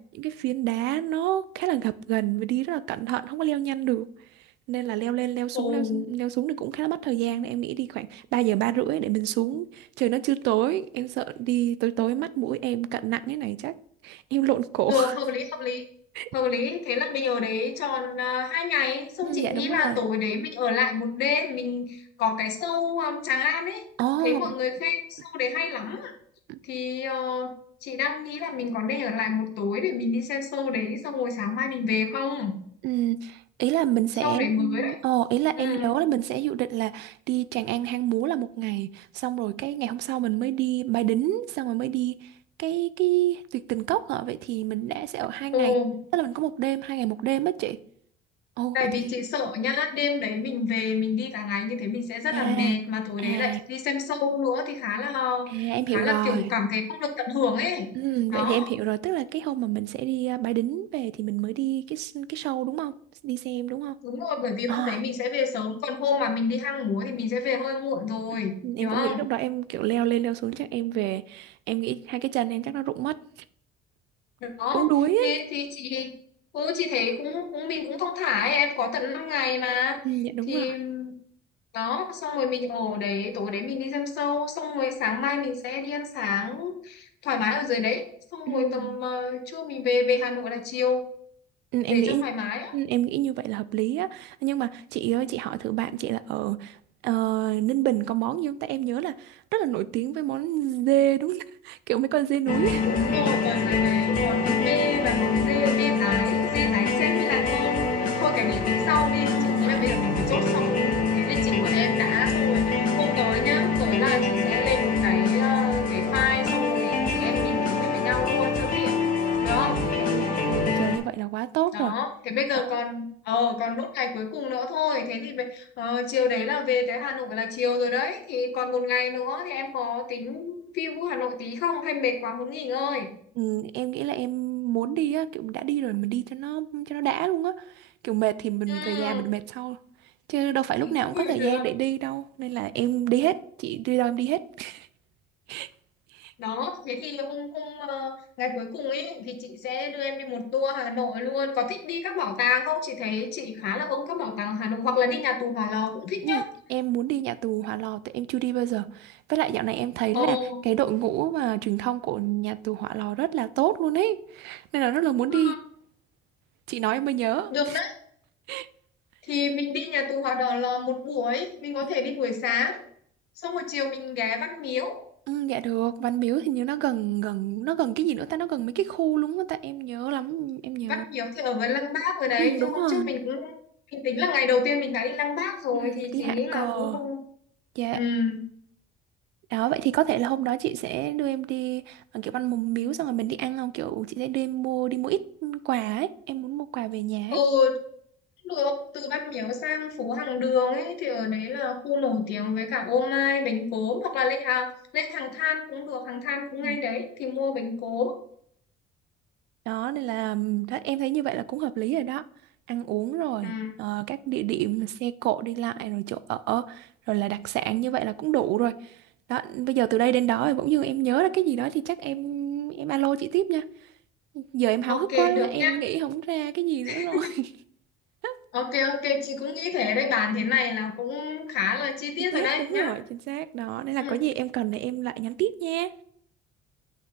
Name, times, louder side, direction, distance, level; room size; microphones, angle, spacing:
voice 1, 0.2-4.1 4.7-13.8 14.0-15.1 16.2-16.3 19.2-20.0 24.0-24.5 26.5-26.6 32.8-42.3 42.6-45.8 46.1-47.8 48.6-48.8 49.0-49.1 52.3-52.8 53.2-53.6 55.5-56.5 57.9-63.0 63.2-64.0 64.7-65.0 68.6-73.2 74.7-75.4 80.0-80.8 88.5-89.0 91.7-92.3 92.7-96.8 97.0-102.9 109.3-110.1 120.0-121.9 122.5-122.8 133.4-139.8 140.3-144.9 145.5-145.7 146.1-146.3 156.2-156.4 156.7-160.4 160.6-165.6 166.7-167.8 168.5-168.7 171.8-171.9 175.3-181.0 182.4-183.1 185.8-187.0 187.8-188.0 189.5-197.4 206.6-206.8 209.7-212.2 212.7-218.9 219.3-223.7 224.3-227.4 228.2-228.4 232.3-236.0, right 15 dB, 85° right, 0.5 m, -27 dB
voice 2, 5.5-6.0 14.9-15.8 16.3-23.8 24.2-26.1 26.6-27.5 27.8-32.6 34.2-35.0 35.6-35.9 45.5-45.9 48.7-55.5 55.9-57.9 58.3-58.7 64.0-69.2 74.4-74.9 75.2-76.1 76.5-80.0 80.5-81.1 81.7-88.0 88.3-91.0 91.9-92.7 102.8-119.0 119.4-119.8 121.7-133.1 138.7-139.2 141.1-141.6 146.4-156.4 160.1-160.6 165.3-165.6 167.5-167.9 169.3-172.8 173.4-175.0 180.8-183.5 183.9-187.2 187.9-188.4 197.3-197.7 198.4-208.2 213.4-213.7 224.9-225.8 226.9-227.3 228.5-232.9 234.0-234.2, left 6 dB, 75° left, 1.4 m, -28 dB
sound 1, 102.5-121.0, left 4 dB, 55° left, 1.6 m, -25 dB
8.0 x 6.0 x 3.8 m
cardioid pair, 110°, 17 cm